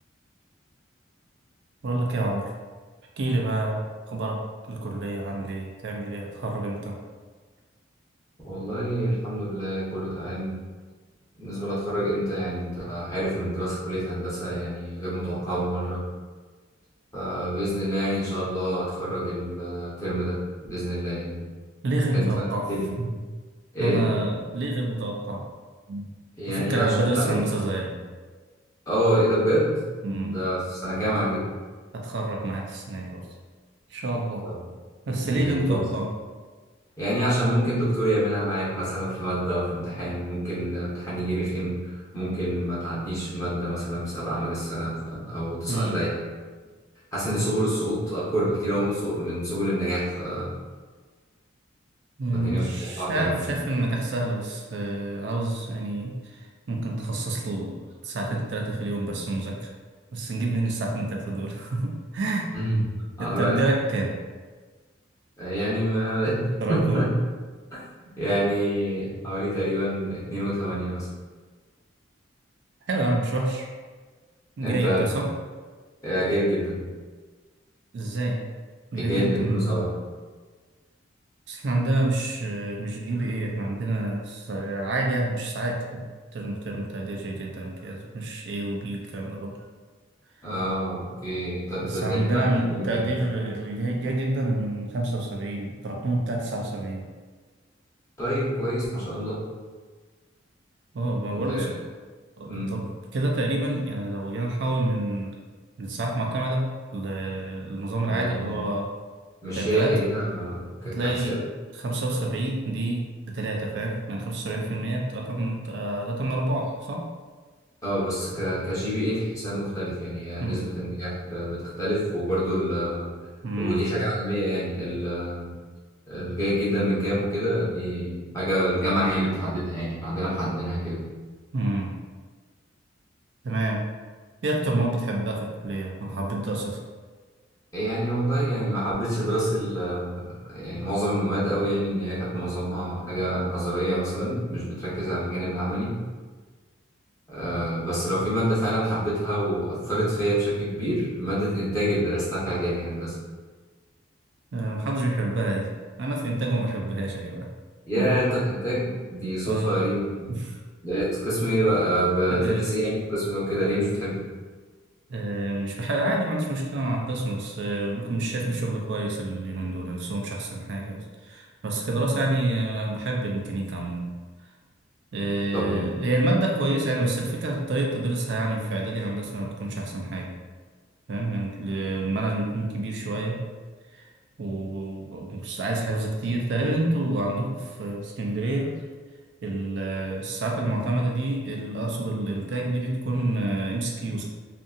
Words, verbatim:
بقول لك إيه يا عمرو؟ احكي لي بقى اخبارك في الكلية، عامل ايه؟ تعمل ايه؟ هتخرج امتى؟ والله الحمد لله كله تمام. بالنسبة لأتخرج امتى، يعني انت عارف ان الدراسة في كلية هندسة يعني غير متوقعة بالمرة. فبإذن الله يعني ان شاء الله هتخرج الترم ده بإذن الله يعني. ليه غير انت متوقع؟ إيه؟ ايه انا ليه غير متوقع؟ يعني بفكر عشان ادرس بحب. هندسة زيك. اه ايه ده بجد؟ امم ده في سنة كام على كده؟ هتخرج معاك السنة دي برضه ان شاء الله. طب بس ليه غير يعني متوقع؟ يعني عشان ممكن دكتور يعملها معاك مثلا في مادة أو في امتحان، ممكن الامتحان يجي رخم، ممكن ما تعديش في مادة مثلا بسبب أعمال السنة ف... أو تسقط امم لا. حاسس ان سبل السقوط اكبر بكتير أوي من سو- من سبل النجاح ف... فالدنيا مش متوقعة عارف، يعني. شايف انك سهل بس آه، عاوز يعني ممكن تخصص له ساعتين تلاتة في اليوم بس مذاكرة. بس نجيب منين الساعتين تلاتة دول؟ مم. على انت رأيك. تقديرك كام؟ يعني ما تراكمي. يعني حوالي تقريبا اتنين وتمانية مثلا. حلو يعني، مش وحش. جيد ده انت صح؟ آه، جيد جدا. ازاي؟ جيد باتنين باتنين وتمانية. وسبعة. بس احنا عندنا مش مش جي بي ايه، احنا عندنا س- عادي يعني، مش ساعات يعني. ترم ترم تقدير جيد جدا امتياز، مش ايه وبي والكلام ده كله. اه اوكي، طب بس ايه بقى عندنا ممكن. التقدير الجيد جيد جدا من خمسة وسبعين، التراكمي بتاع تسعة وسبعين. طيب كويس ما شاء الله. اه بقول لك. و... مم. طب كده تقريبا يعني لو جينا نحول من من ساعات معتمدة ل- للنظام العادي اللي يعني هو مش هي تقديرات، هي كانت هتلاقي تحصيلات. خمسة وسبعين دي بتلاتة، فاهم يعني؟ خمسة وسبعين في المية بتلاتة، تلاتة من أربعة صح؟ اه بس ك كجي بي اي الحساب مختلف، يعني هي مم. نسبة النجاح بتختلف وبرضو ال... ودي مم. حاجة عالمية يعني. الجيد جدا من كام وكده، دي حاجة الجامعة هي اللي بتحددها، يعني احنا عندنا محددينها كده. مم. تمام. إيه أكتر مواد بتحبها في الكلية؟ أنا حبيت دراستها. يعني والله يعني ما حبيتش دراسة ال يعني معظم المواد أوي، يعني إن هي كانت معظمها حاجة نظرية مثلا مش بتركز على الجانب العملي. أه بس لو في مادة فعلا حبيتها وأثرت فيا بشكل كبير، مادة الإنتاج اللي درستها في إعدادي هندسة. آه، محدش بيحبها دي. أنا في إنتاج ما بحبهاش يا جدع. يا أنت في إنتاج، دي صدفة آه. غريبة. لقيت قسم إيه بقى؟ بتدرس إيه يعني في قسم وكده، ليه مش بتحبه؟ آه، مش بحب عادي، ما عنديش مشكلة مع القسم، بس آه، ممكن مش شايف الشغل كويس اليومين دول، بس هو مش أحسن حاجة. بس بس كدراسة يعني آه، بحب الميكانيكا عموما. طب آه، هي المادة كويسة يعني، بس الفكرة طريقة تدريسها يعني في إعدادي هندسة ما بتكونش أحسن حاجة. فاهم يعني؟ المنهج بيكون كبير شوية ومش عايز حفظ كتير. تقريبا انتوا عندكم في اسكندرية ال- الساعات المعتمدة دي، اللي أقصد الإنتاج دي، بتكون ام اس كيو.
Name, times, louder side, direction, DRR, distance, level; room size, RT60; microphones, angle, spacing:
voice 1, 1.8-2.5 3.2-4.4 4.7-7.0 21.8-22.7 23.0-23.1 23.8-25.5 25.9-26.1 26.5-28.1 30.0-30.5 31.9-33.2 33.9-34.5 35.1-36.1 45.7-46.1 52.2-59.7 60.1-62.5 63.2-64.2 66.6-67.0 72.9-73.7 74.6-75.3 77.9-78.4 78.9-79.8 81.5-86.0 86.3-89.5 91.8-97.0 100.9-101.7 102.4-102.9 103.1-105.4 105.8-108.9 109.5-109.9 110.8-111.4 111.7-117.0 120.4-120.7 123.4-123.8 131.5-131.9 133.4-133.9 134.4-136.8 154.5-155.7 156.0-157.5 157.9-158.2 159.5-159.8 160.3-160.6 162.3-162.6 165.1-174.1 175.1-180.3 181.1-183.4 183.9-184.1 184.4-188.7 189.4-194.2, right 2 dB, 60° right, 0 dB, 0.4 m, -28 dB
voice 2, 8.4-10.6 11.4-16.0 17.1-21.4 22.1-22.4 22.7-22.9 23.7-24.0 26.4-27.4 28.9-29.8 30.3-31.5 34.4-34.6 35.1-35.8 37.0-46.1 47.1-50.5 52.3-52.7 53.0-53.5 62.5-62.8 63.2-63.6 65.4-66.4 66.7-67.1 67.7-67.8 68.2-71.1 74.6-75.0 76.0-76.8 79.0-79.9 90.4-92.4 92.7-93.1 98.2-99.4 101.3-101.7 102.4-102.7 108.0-108.5 109.4-111.4 117.8-123.1 123.6-125.5 126.1-131.0 137.7-140.3 140.5-146.0 147.3-153.1 157.9-160.3 160.8-164.2 175.5-175.9, equal, 15° left, -9 dB, 0.8 m, -27 dB
2.6 x 2.6 x 2.3 m, 1.4 s
head